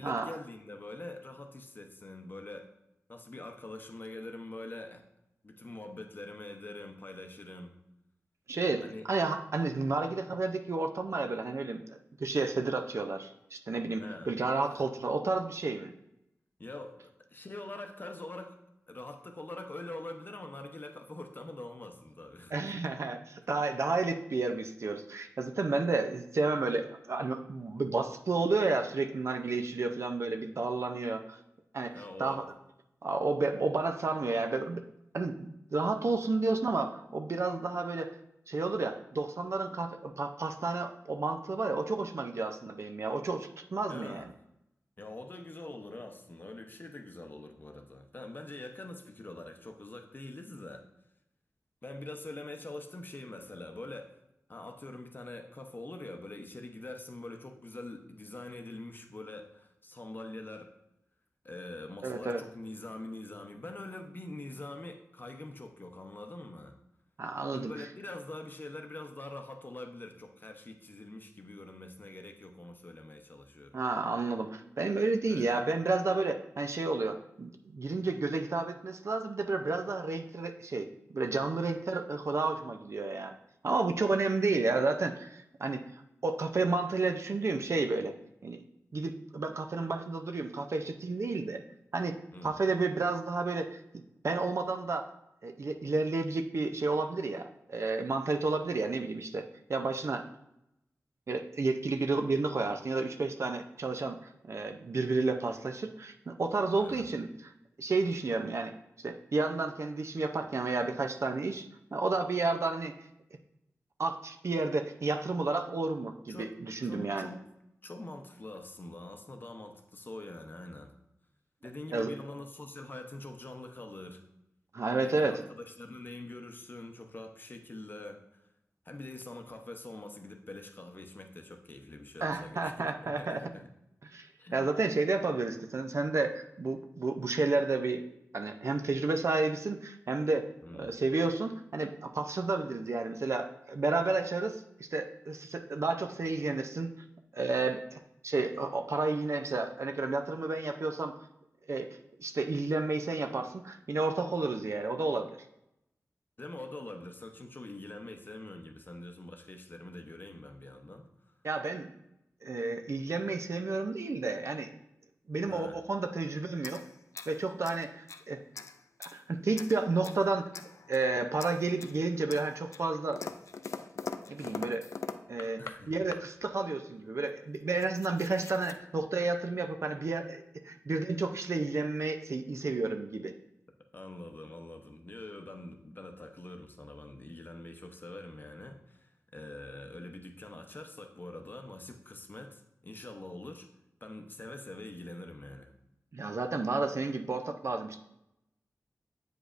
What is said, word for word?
Her Ha. geldiğinde böyle rahat hissetsin. Böyle nasıl bir arkadaşımla gelirim böyle bütün muhabbetlerimi ederim, paylaşırım. Şey Hani hani hani nargile kafedeki ortam var ya, böyle hani öyle köşeye sedir atıyorlar. İşte ne bileyim, he. böyle rahat koltuklar, o tarz bir şey mi? Ya şey olarak tarz olarak rahatlık olarak öyle olabilir ama nargile kafe ortamı da olmasın tabii. Daha, daha elit bir yer mi istiyoruz? Ya zaten ben de sevmem öyle. Hani bir baskı oluyor ya, sürekli nargile içiliyor falan, böyle bir darlanıyor. Yani Ya o daha o be- o bana sarmıyor yani. Ben- hani rahat olsun diyorsun ama o biraz daha böyle şey olur ya, doksanların kafe, pa- pastane o mantığı var ya, o çok hoşuma gidiyor aslında benim ya. O çok tutmaz mı yani? ya ya o da güzel olur ha aslında. Öyle bir şey de güzel olur bu arada. Ben bence yakınız fikir olarak. Çok uzak değiliz de. Ben biraz söylemeye çalıştığım şey mesela böyle ha, atıyorum bir tane kafe olur ya böyle içeri gidersin böyle çok güzel dizayn edilmiş böyle sandalyeler, e, Evet, masalar çok evet. nizami nizami. Ben öyle bir nizami kaygım çok yok, anladın mı? Ha, Hani anladım. böyle biraz daha bir şeyler biraz daha rahat olabilir. Çok her şey çizilmiş gibi görünmesine gerek yok, onu söylemeye çalışıyorum. Ha, anladım. Benim öyle değil ya. Öyle. Ben biraz daha böyle hani şey oluyor. Girince göze hitap etmesi lazım. Bir de böyle biraz daha renkli re- şey, böyle canlı renkler e, daha hoşuma gidiyor yani. Ama bu çok önemli değil ya. Zaten hani o kafe mantığıyla düşündüğüm şey böyle. Yani gidip ben kafenin başında duruyorum, kafe işleteyim değil de hani Hı hı. kafede bir biraz daha böyle ben olmadan da e, ile- ilerleyebilecek bir şey olabilir ya. E, mantalite olabilir ya, ne bileyim işte. Ya başına böyle yetkili biri, birini koyarsın ya da üç beş tane çalışan e, birbiriyle paslaşır. Yani o tarz olduğu Evet. için şey düşünüyorum yani, işte bir yandan kendi işimi yaparken veya birkaç tane iş, yani o da bir yerden hani aktif bir yerde yatırım olarak olur mu gibi Çok düşündüm çok yani. çok çok mantıklı aslında. Aslında daha mantıklısı o yani, aynen. Dediğin gibi bir Yaz- yandan da sosyal hayatın çok canlı kalır. Ha, evet, Belki evet. arkadaşlarını neyin görürsün çok rahat bir şekilde. Hem bir de insanın kahvesi olması, gidip beleş kahve içmek de çok keyifli bir şey olsa gerek. Ya zaten şey de yapabiliriz işte. Sen, sen de bu, bu, bu şeylerde bir hani hem tecrübe sahibisin hem de e, Hmm. seviyorsun. Hani paslaşabiliriz yani. Mesela beraber açarız. İşte se- daha çok sen ilgilenirsin. E, şey o, o parayı yine mesela örnek veriyorum, yatırımı ben yapıyorsam e, işte ilgilenmeyi sen yaparsın. Yine ortak oluruz yani. O da olabilir. Değil mi? O da olabilir. Sen çünkü çok ilgilenmeyi sevmiyorsun gibi. Sen diyorsun başka işlerimi de göreyim ben bir yandan. Ya ben e, ilgilenmeyi sevmiyorum değil de yani benim o, He. o konuda tecrübem yok ve çok da hani e, hani tek bir noktadan e, para gelip gelince böyle hani çok fazla ne bileyim böyle e, bir yerde kısıtlı kalıyorsun gibi. Böyle ben en azından birkaç tane noktaya yatırım yapıp hani bir yer, birden çok işle ilgilenmeyi se- seviyorum gibi. Anladım, anladım. Yo, yo, ben ben de takılıyorum sana. Ben ilgilenmeyi çok severim yani. Ee, öyle bir dükkan açarsak bu arada nasip kısmet inşallah olur. Ben seve seve ilgilenirim yani. Ya zaten bana da senin gibi bir ortak lazım işte.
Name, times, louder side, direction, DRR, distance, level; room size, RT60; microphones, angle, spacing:
voice 1, 0.0-2.7 3.1-5.0 5.4-7.7 8.8-9.0 14.0-14.3 14.7-14.9 16.6-18.6 18.9-22.6 31.8-32.4 43.9-44.3 45.0-50.8 51.8-54.2 54.5-60.7 61.4-66.8 67.5-73.8 75.3-75.6 92.3-92.6 106.7-107.1 116.3-116.5 116.8-117.4 117.8-120.9 121.6-124.2 125.0-128.2 128.8-133.7 134.4-134.7 140.6-140.9 156.4-161.1 165.5-165.8 175.4-175.9 183.9-193.7 194.0-195.7, left 2 dB, 35° left, 5 dB, 0.7 m, -45 dB
voice 2, 8.5-15.9 22.5-31.4 31.7-31.9 32.2-32.5 33.0-34.8 35.1-38.2 38.5-44.2 62.0-62.4 67.2-67.9 73.7-83.4 83.6-85.8 86.2-88.2 88.4-88.7 88.9-91.6 91.9-92.2 92.4-93.8 94.2-95.1 95.4-100.3 101.3-104.2 104.5-107.3 107.8-111.7 111.9-113.0 114.0-117.3 121.9-122.1 124.7-125.4 132.2-133.4 134.1-134.3 134.5-138.0 138.3-140.5 140.7-146.9 147.3-151.1 151.7-151.9 152.2-155.4 161.4-161.9 162.4-164.7 165.3-166.8 167.3-168.4 169.0-170.5 170.9-173.2 174.3-174.8 175.3-175.6 175.9-183.3 196.1-198.0, right 3 dB, 55° right, 6 dB, 0.5 m, -31 dB
sound 1, 166.6-168.3 168.5-169.2 169.6-170.2 170.5-171.1 171.4-172.0 172.3-175.8 176.1-176.5 177.2-177.3 177.6-178.8, left 5 dB, 65° left, 0.3 m, -43 dB
7.9 x 5.1 x 2.5 m, 0.84 s
wide cardioid pair, 100°, 6 cm